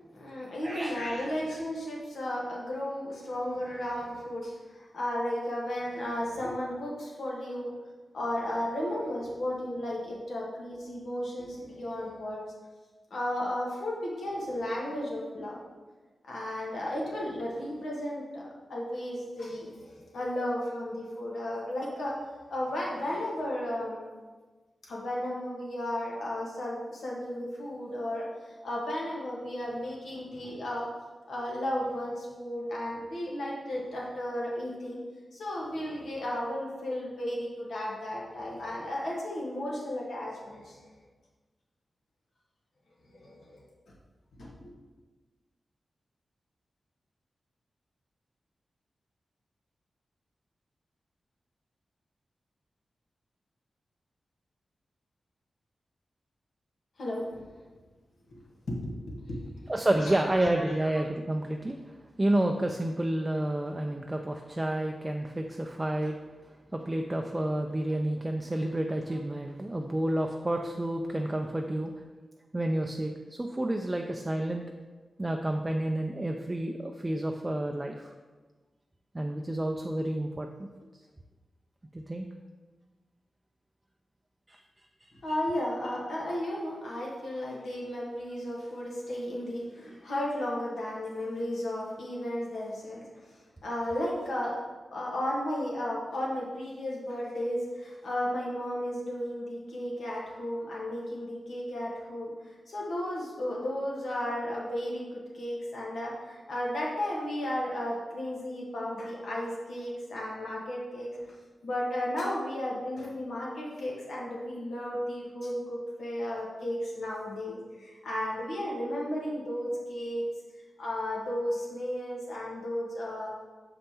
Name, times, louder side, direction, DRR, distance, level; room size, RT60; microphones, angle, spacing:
voice 1, 0.1-7.7 8.1-12.4 13.1-15.6 16.3-22.2 22.5-24.0 24.9-28.3 28.6-30.9 31.3-35.0 35.3-40.8 43.1-43.6 44.4-44.7 57.0-57.5 58.3-58.4 58.7-59.4 60.0-60.2 60.5-60.8 85.2-93.0 93.6-94.6 94.9-102.3 102.7-111.3 111.6-120.2 120.8-123.3, left 1 dB, 85° left, -4 dB, 1.4 m, -34 dB
voice 2, 0.6-1.3 59.7-61.8 62.2-66.2 66.7-71.9 72.5-73.1 73.4-74.6 75.2-78.1 79.1-80.7 81.9-82.3 84.5-84.6 85.0-85.1, right 1 dB, 20° right, 3 dB, 0.4 m, -30 dB
6.5 x 5.2 x 2.9 m, 1.3 s
wide cardioid pair, 85°, 0 cm